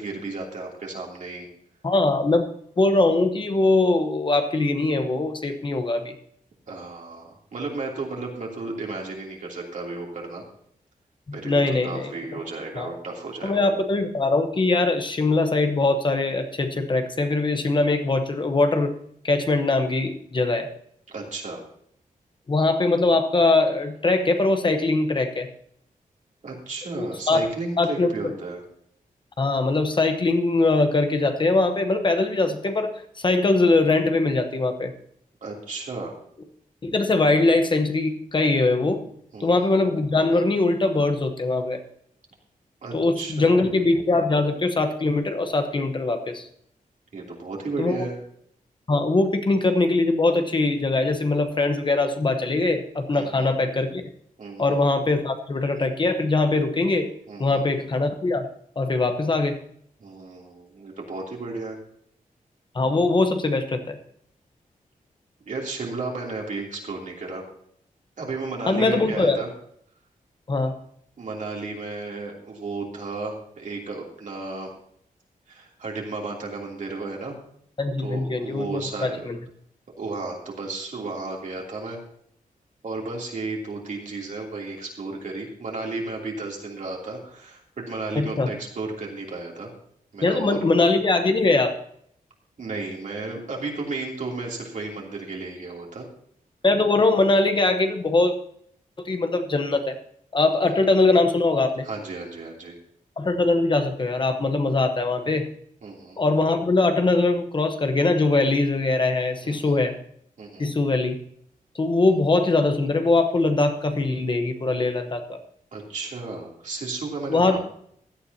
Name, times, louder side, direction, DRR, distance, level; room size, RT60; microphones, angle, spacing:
voice 1, 0.0-1.5 6.7-10.4 11.3-13.7 21.1-21.6 26.4-28.6 35.4-36.1 39.1-39.7 42.8-43.6 47.1-48.2 53.1-53.5 54.4-54.7 57.3-57.6 60.0-61.8 65.5-67.4 68.2-69.5 71.2-74.7 75.5-77.3 78.0-79.3 80.0-82.0 82.8-89.7 90.1-90.6 92.6-96.1 101.8-102.7 105.8-106.2 109.4-109.8 110.4-110.7 115.7-117.6, right 3 dB, 60° right, -1 dB, 3.0 m, -33 dB
voice 2, 1.8-2.5 2.8-6.1 11.3-12.1 12.8-12.9 13.4-18.9 19.2-20.7 22.5-25.5 27.0-27.4 27.8-28.3 29.4-34.9 36.8-39.0 39.4-41.8 42.9-46.5 47.8-48.0 48.9-54.1 54.6-57.1 57.4-58.5 58.8-59.6 62.7-64.0 68.7-69.4 70.5-70.7 77.8-79.4 88.1-88.5 90.2-91.8 96.6-98.3 99.0-100.0 100.3-101.9 103.2-105.5 106.2-110.0 110.6-111.2 111.8-115.4 117.3-117.6, left 2 dB, 35° left, 7 dB, 1.0 m, -22 dB
16.5 x 12.0 x 2.8 m, 0.67 s
wide cardioid pair, 170°, 15 cm